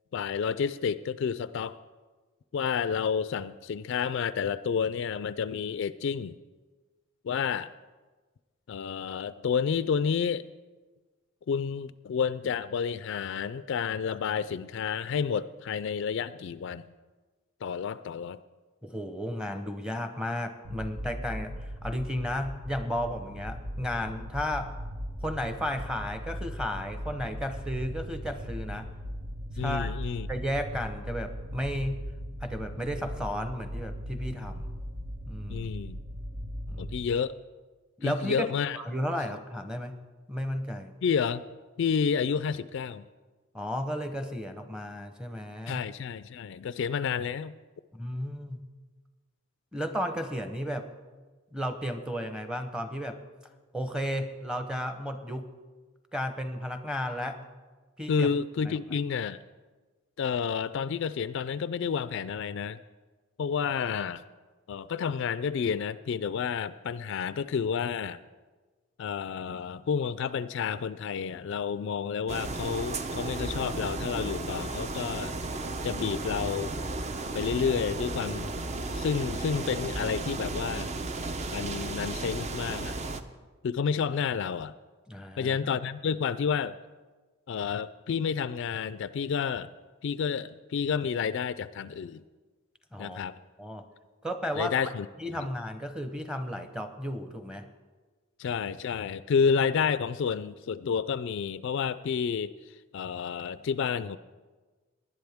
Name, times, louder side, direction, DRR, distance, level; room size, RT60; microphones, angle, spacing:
voice 1, 0.1-1.8 2.5-6.4 7.2-7.7 8.7-10.4 11.5-16.9 17.6-18.4 29.6-30.3 35.5-36.0 36.8-37.3 38.0-38.8 41.0-41.4 41.8-43.0 45.7-47.5 58.1-59.4 60.2-62.8 63.4-64.2 64.7-68.2 69.0-75.4 75.8-76.7 77.3-78.5 78.9-80.9 81.5-83.0 83.6-84.7 85.4-86.8 87.5-89.7 90.0-92.2 93.0-93.4 94.5-95.1 95.4-95.5 98.4-102.5 102.9-104.2, left 6 dB, 65° left, 15 dB, 0.3 m, -30 dB
voice 2, 18.8-24.7 25.2-28.9 29.5-29.9 30.3-32.0 32.4-34.7 35.3-35.7 36.7-36.9 38.0-40.0 40.3-40.9 43.5-45.9 47.9-48.6 49.7-50.9 51.5-53.2 53.7-55.5 56.1-57.4 58.0-58.3 58.6-58.8 85.1-85.6 92.9-93.2 93.6-93.9 94.2-94.9 95.2-97.7, equal, 5° right, 7 dB, 0.8 m, -33 dB
sound 1, 20.6-37.0, equal, 85° right, 1.1 m, -38 dB
sound 2, 72.3-83.2, right 2 dB, 35° right, 0.6 m, -34 dB
19.0 x 11.0 x 3.5 m, 1.3 s
head